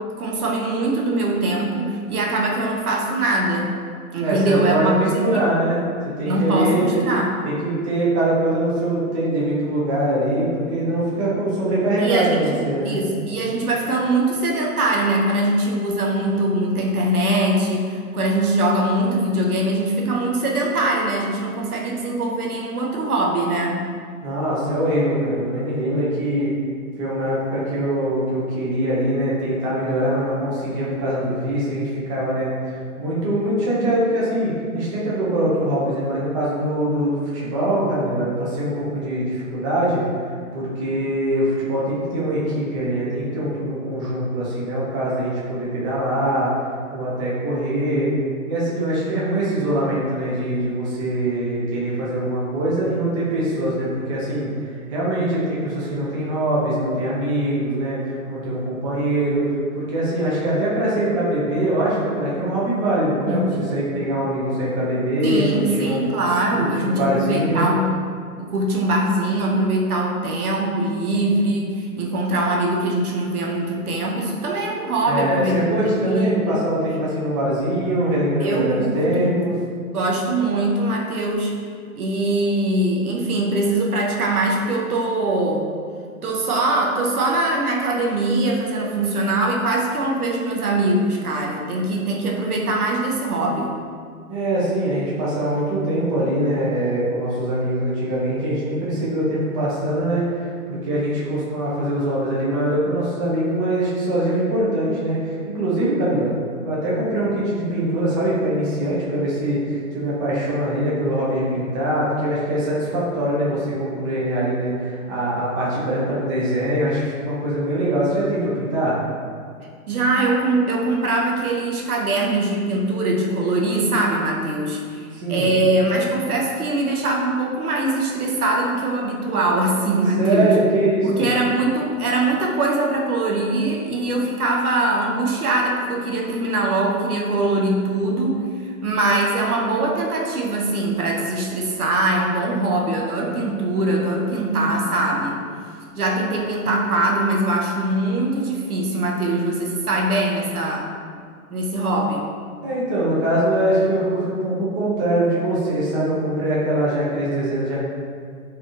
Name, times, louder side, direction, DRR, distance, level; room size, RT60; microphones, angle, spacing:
voice 1, 0.2-3.7 4.1-5.4 6.3-7.3 12.0-23.8 63.3-63.7 65.2-68.0 68.4-76.4 78.4-79.4 79.9-81.5 81.9-85.7 86.2-93.7 119.9-130.5 131.0-145.4 146.0-150.9 151.5-152.3, right 2 dB, 80° right, -1 dB, 0.7 m, -22 dB
voice 2, 4.2-5.8 6.0-7.0 7.4-13.0 24.2-26.5 27.0-40.0 40.5-46.5 46.9-48.1 48.5-54.5 54.9-66.0 66.5-67.7 75.0-79.5 94.3-106.3 106.6-119.0 125.1-125.5 130.2-131.3 152.6-157.8, right 1 dB, 25° right, -6 dB, 0.5 m, -23 dB
3.2 x 2.7 x 2.4 m, 2.1 s
hypercardioid pair, 130°, 43 cm